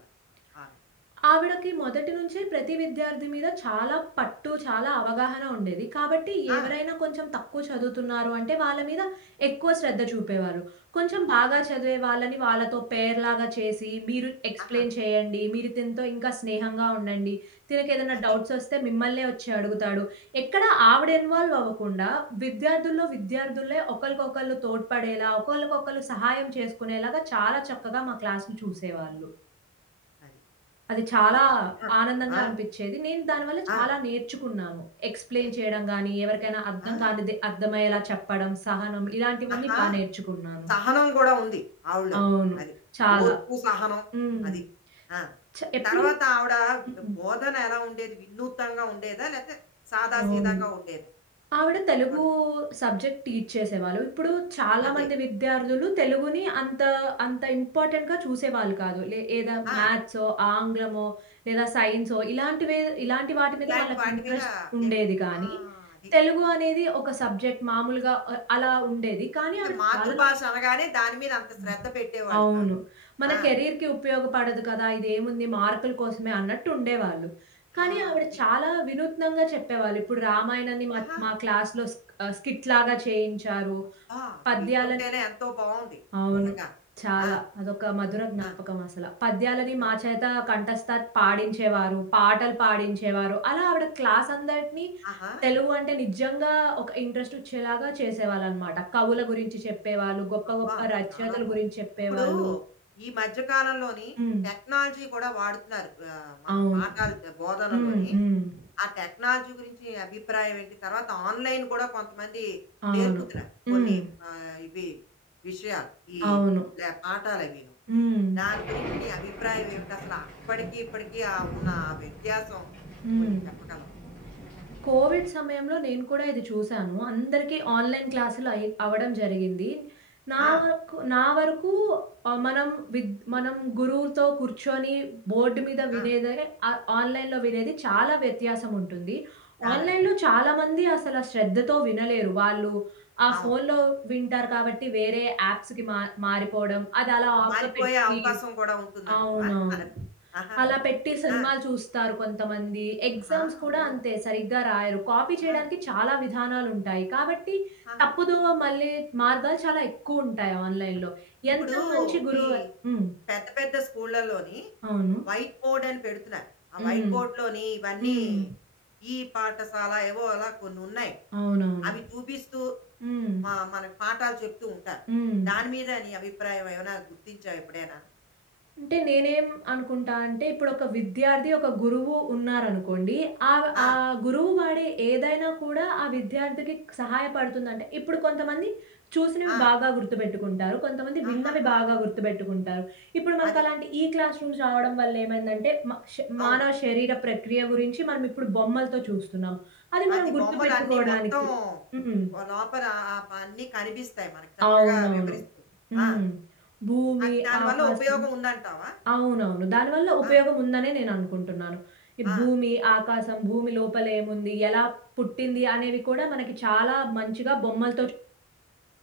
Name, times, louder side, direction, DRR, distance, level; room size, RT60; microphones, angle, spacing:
voice 1, 1.2-9.1 9.4-10.6 10.9-17.4 17.7-29.3 30.9-40.7 42.1-42.6 42.9-43.4 44.1-44.6 45.5-46.1 47.0-47.1 50.2-50.6 51.5-61.1 61.5-64.4 64.7-65.6 66.1-70.2 72.3-77.3 77.7-81.9 82.2-83.9 84.5-85.2 86.1-86.6 87.0-94.9 95.4-102.5 104.2-104.5 106.5-106.8 107.7-108.6 112.8-113.2 113.7-114.1 116.2-116.7 117.9-118.4 123.0-123.5 124.8-129.9 130.3-142.8 143.2-148.4 149.1-150.0 150.6-157.6 158.0-161.1 161.4-163.2 164.8-165.2 166.8-167.2 168.0-168.5 171.3-172.0 173.0-173.5 175.1-175.5 178.8-188.7 189.1-192.9 193.1-199.6 199.9-201.3 201.9-202.3 204.6-205.4 205.9-206.4 206.8-208.2 209.1-211.8 212.2-214.9 215.2-218.1, right 3 dB, 55° right, 6 dB, 0.5 m, -26 dB
voice 2, 11.3-11.6 14.6-14.8 30.2-30.3 31.8-31.9 32.3-32.5 33.7-33.9 36.8-37.1 39.5-40.0 40.7-42.2 42.6-42.7 43.1-44.1 44.4-44.6 45.1-45.3 45.8-49.6 49.9-51.0 54.8-55.1 59.7-59.9 63.7-64.9 65.3-66.1 69.6-72.7 73.2-73.5 77.8-78.2 80.9-81.3 84.1-86.0 86.4-86.7 87.2-87.4 88.4-88.6 95.0-95.4 100.7-100.9 101.1-101.5 102.1-102.6 103.0-104.2 104.4-108.2 108.8-112.6 112.9-115.0 115.4-116.5 116.8-117.7 118.4-122.7 123.2-123.4 123.7-123.9 130.4-130.6 135.9-136.1 139.6-139.9 143.3-143.5 147.5-149.9 150.3-150.6 151.3-151.5 153.3-154.0 155.5-155.6 157.9-158.0 161.6-162.7 163.3-164.7 165.2-166.4 166.7-168.5 169.0-171.1 171.8-172.7 173.4-175.0 175.5-178.0 183.7-183.9 189.5-189.7 191.2-191.9 193.4-193.5 196.4-196.6 200.1-201.8 202.3-204.5 204.8-205.4 205.9-206.2 207.2-209.0 210.2-210.4 212.2-212.5, left 4 dB, 70° left, 7 dB, 0.4 m, -30 dB
sound 1, 118.5-125.3, right 1 dB, 5° left, 0.9 m, -39 dB
2.7 x 2.4 x 2.4 m, 0.43 s
head